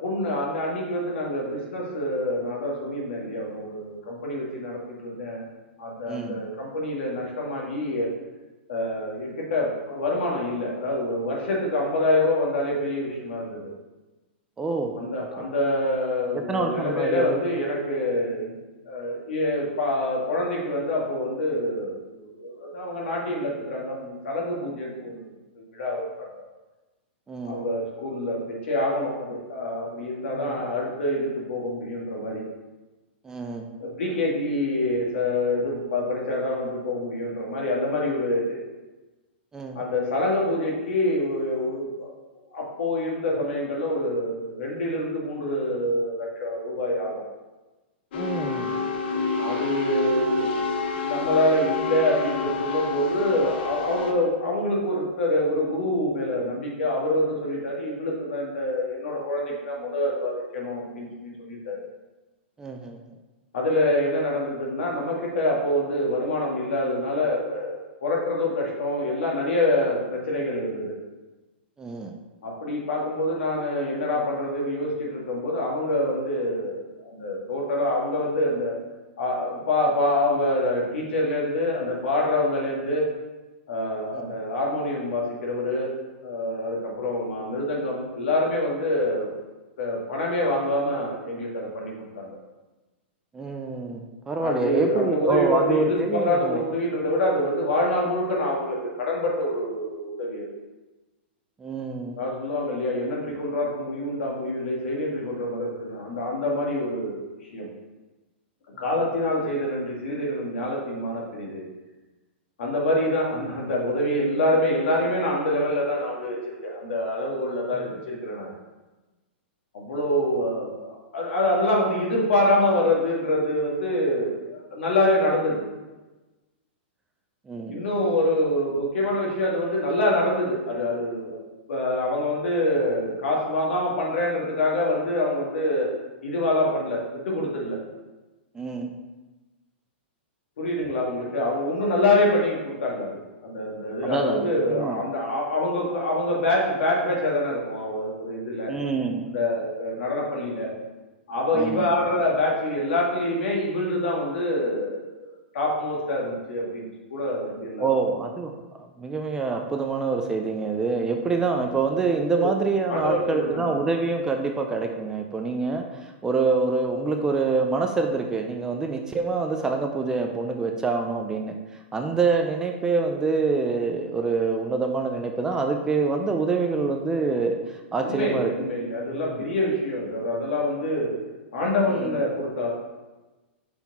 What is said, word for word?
ஒன்று அந்த அன்னைக்கு வந்து நாங்கள் பிஸ்னஸ் நான் தான் சொல்லியிருந்தேன் இல்லையா, ஒரு கம்பெனி வச்சு நடத்திட்டு இருந்தேன். அந்த அந்த கம்பெனியில் நஷ்டமாகி கிட்ட வருமானம் இல்லை. அதாவது ஒரு வருஷத்துக்கு ஐம்பதாயிரம் ரூபாய் வந்தாலே பெரிய விஷயமா இருந்தது. ஓ அந்த அந்த நிலைமையில வந்து எனக்கு குழந்தைக்கு வந்து அப்போ வந்து அவங்க நாட்டியம் கற்றுக்கிறாங்க, சலங்கு பூஜை விழா வைப்பாங்க அவங்க ஸ்கூல்ல, வச்சே ஆகணும். அப்படி இருந்தாதான் அடுத்த இதுக்கு போக முடியுன்ற மாதிரி ப்ரீகேஜி இது படிச்சாதான் வந்து போக முடியுன்ற மாதிரி அந்த மாதிரி ஒரு இது. அந்த சலங்க பூஜைக்கு அப்போ இருந்த சமயங்கள்ல ஒரு ரெண்டுல இருந்து மூன்று லட்சம் ரூபாய் ஆகும். அது நம்மளால இல்லை அப்படின்னு சொல்லும்போது அவங்க அவங்களுக்கு ஒருத்தர் ஒரு குரு மேல நம்பிக்கை. அவர் வந்து சொல்லிட்டாரு, இவங்களுக்கு தான் இந்த என்னோட குழந்தைக்கு தான் முதல் வைக்கணும் அப்படின்னு சொல்லி சொல்லிட்டாரு. அதுல என்ன நடந்ததுன்னா, நம்ம கிட்ட அப்போ வந்து வருமானம் இல்லாததுனால புரட்டுறதும் கஷ்டம், எல்லாம் நிறைய பிரச்சனைகள் இருந்தது. அப்படி பார்க்கும்போது நான் என்னடா பண்றதுன்னு யோசிச்சுட்டு இருக்கும் போது அவங்க வந்து அந்த டோட்டலா அவங்க வந்து அந்த அவங்க டீச்சர்ல இருந்து அந்த பாடுறவங்கல இருந்து அந்த ஹார்மோனியம் வாசிக்கிறவரு, அதுக்கப்புறம் மிருதங்கம், எல்லாருமே வந்து பணமே வாங்காம எங்களுக்கு அதை பண்ணி கொடுத்தாங்க. உதவின்றதை விட அது வந்து வாழ்நாள் முழுக்க நான் அவங்களுக்கு கடன்பட்ட ஒரு உதவி. அது நான் சொல்லுவாங்க இல்லையா, என்னன்றி கொன்றார்க்கு முடிவுண்டா முடிவில்லை, செய்தன்றி கொன்றவர்களுக்கு, அந்த அந்த மாதிரி ஒரு விஷயம். காலத்தினால் செய்த நன்றி சிறிதர்களும் ஞாலத்தின் மான பெரிது. அந்த மாதிரி தான் அந்த உதவியை எல்லாருமே எல்லாருமே நான் அந்த லெவல்ல தான் நான் வந்து வச்சிருக்கேன், அந்த அளவுகள்ல தான் வச்சிருக்கிறேன் நான். அவ்வளோ அதெல்லாம் வந்து எதிர்பாராம வர்றதுன்றது வந்து நல்லாவே நடந்தது. இன்னும் ஒரு முக்கியமான விஷயம், அது வந்து நல்லா நடந்தது. அது அது அவங்க வந்து காசு வாங்காம பண்றேன்றதுக்காக வந்து அவங்க வந்து இதுவாலாம் பண்ணல, விட்டு கொடுத்துடல. புரியுதுங்களா உங்களுக்கு? அவங்க இன்னும் நல்லாவே பண்ணி கொடுத்தாங்க. அந்த வந்து அந்த அவங்க அவங்க பேட்ச் பேட்ச் பேட்சா தானே இருக்கும் அவங்க இதுல, இந்த நடனப்பள்ளியில அவ இவ ஆடுற பேட்ச் எல்லாத்துலயுமே இவரு தான் வந்து டாப் மோஸ்டா இருந்துச்சு அப்படின்னு கூட. ஓ, அது மிக மிக அற்புதமான ஒரு செய்திங்க. இது எப்படிதான் இப்போ வந்து இந்த மாதிரியான ஆட்களுக்கு தான் உதவியும் கண்டிப்பா கிடைக்குங்க. இப்போ நீங்க ஒரு ஒரு உங்களுக்கு ஒரு மனசு இருந்திருக்கு, நீங்க வந்து நிச்சயமா வந்து சலங்க பூஜை என் பொண்ணுக்கு வச்சாகணும் அப்படின்னு. அந்த நினைப்பே வந்து ஒரு உன்னதமான நினைப்பு தான். அதுக்கு வந்த உதவிகள் வந்து ஆச்சரியமா இருக்கு. அதெல்லாம் பெரிய விஷயம். அதெல்லாம் வந்து ஆண்டவன் கொடுத்தார்.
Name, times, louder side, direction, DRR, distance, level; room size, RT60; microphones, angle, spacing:
voice 1, 0.0-5.5 5.8-8.1 8.7-13.7 15.0-18.6 18.9-25.3 25.6-26.4 27.4-32.4 33.8-38.6 39.8-42.1 42.5-47.2 49.4-50.5 51.0-61.8 63.5-67.7 68.0-70.9 72.4-78.8 79.2-83.1 83.7-85.9 86.2-89.3 89.8-92.4 94.4-100.5 102.2-107.2 107.5-107.7 108.8-111.6 112.6-118.6 119.7-125.6 127.7-135.9 136.2-137.8 140.6-148.7 149.3-150.7 151.3-158.0 162.3-162.5 162.9-163.7 178.0-181.1 181.5-182.7, left 1 dB, 75° left, -2 dB, 2.0 m, -26 dB
voice 2, 6.1-6.4 14.6-15.5 16.5-17.4 27.3-27.6 30.3-30.5 33.2-33.7 39.5-39.8 48.1-48.8 49.1-49.3 62.6-63.0 71.8-72.2 84.1-84.2 93.3-96.6 101.6-102.2 117.7-117.9 127.5-127.8 138.5-138.9 144.0-145.0 148.7-149.3 151.5-151.9 157.8-158.5 158.8-171.6 171.9-178.5 179.1-179.5 182.0-182.1, right 4 dB, 10° right, 3 dB, 0.4 m, -26 dB
sound 1, 48.1-54.1, left 4 dB, 60° left, 0.8 m, -28 dB
5.8 x 4.4 x 4.1 m, 1.1 s
hypercardioid pair, 155°, 6 cm